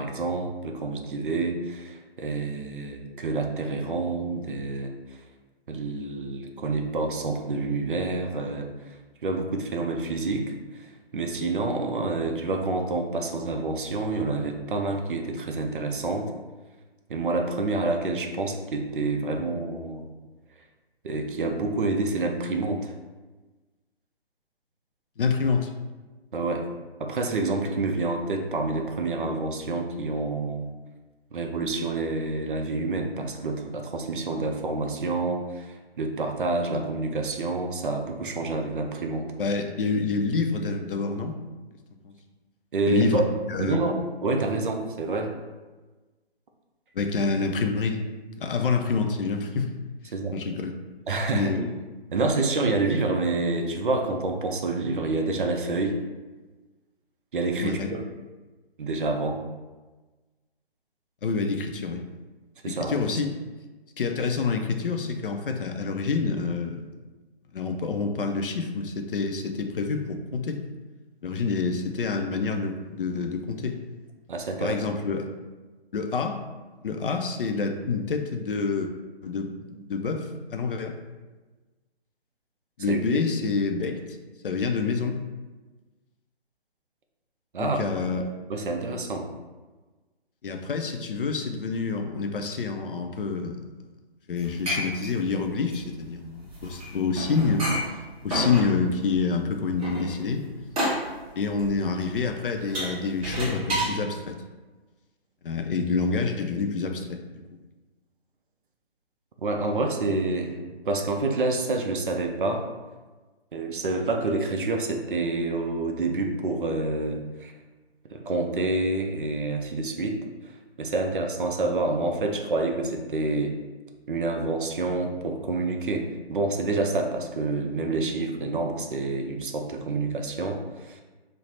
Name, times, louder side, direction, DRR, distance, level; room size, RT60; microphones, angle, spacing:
voice 1, 0.0-4.9 5.7-9.0 9.2-16.3 17.1-20.0 21.0-22.9 26.3-26.7 27.0-30.7 31.3-39.3 42.7-43.3 43.6-45.4 50.1-50.4 51.1-51.5 52.1-56.0 57.3-58.0 58.8-59.4 62.6-63.0 74.3-74.8 82.9-83.2 87.5-87.8 88.5-89.3 109.4-112.7 113.5-117.5 118.1-123.5 124.1-131.0, right 3 dB, 55° right, 3 dB, 0.5 m, -28 dB
voice 2, 25.2-25.7 39.4-41.4 42.9-43.2 43.5-43.8 46.9-48.0 48.4-49.7 50.3-50.7 51.3-51.7 57.6-57.9 61.2-62.0 62.6-63.3 64.0-66.8 67.5-70.6 71.2-73.8 74.6-75.3 75.9-76.4 76.8-78.9 79.2-81.0 82.8-84.0 84.4-85.2 87.6-88.2 90.4-93.6 94.3-97.7 98.2-100.4 101.4-104.3 105.4-107.4, left 4 dB, 60° left, 4 dB, 0.4 m, -27 dB
sound 1, 94.4-104.0, equal, 35° right, 1.1 m, -31 dB
3.1 x 2.0 x 4.1 m, 1.2 s
figure-of-eight pair, 145°, 32 cm